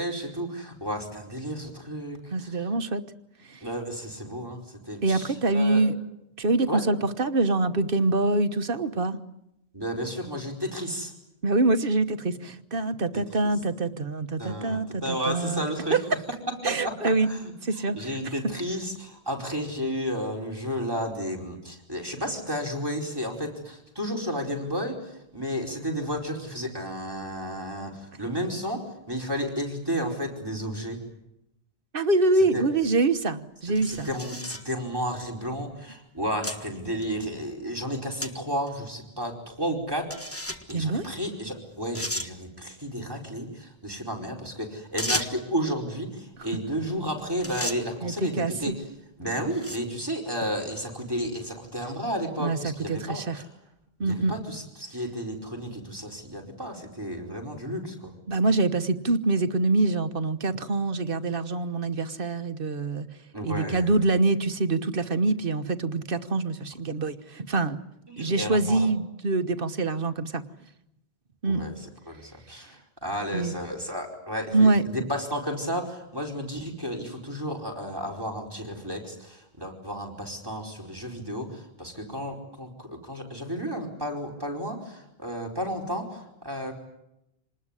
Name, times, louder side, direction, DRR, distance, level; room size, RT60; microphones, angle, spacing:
voice 1, 0.0-2.7 3.6-5.8 6.7-6.8 9.7-11.1 13.1-13.5 14.4-16.0 16.6-31.0 32.5-32.6 33.8-48.7 49.2-53.5 54.0-58.1 63.3-63.9 68.1-68.9 71.5-86.7, equal, 20° right, 3 dB, 4.8 m, -32 dB
voice 2, 2.3-3.0 3.5-3.6 5.0-5.9 6.4-9.2 11.4-15.6 15.9-16.0 16.6-17.3 17.6-18.1 31.9-34.1 40.7-41.1 48.0-48.8 52.4-53.4 54.0-54.3 58.3-63.1 63.4-67.8 68.2-70.4 71.4-71.7 73.3-73.5 74.5-74.8, right 2 dB, 60° right, 10 dB, 1.4 m, -25 dB
sound 1, 32.8-32.9 33.7-34.7 35.5-35.6 36.4-36.6 37.0-37.1 38.2-38.3 38.7-38.8 40.1-40.7 41.5-41.6 41.9-42.3 45.0-45.5 46.9-47.1 47.4-47.8 48.6-48.8 49.5-49.9, left 1 dB, 15° left, 1.6 m, -33 dB
27.0 x 20.0 x 9.9 m, 0.85 s
omnidirectional pair, 1.0 m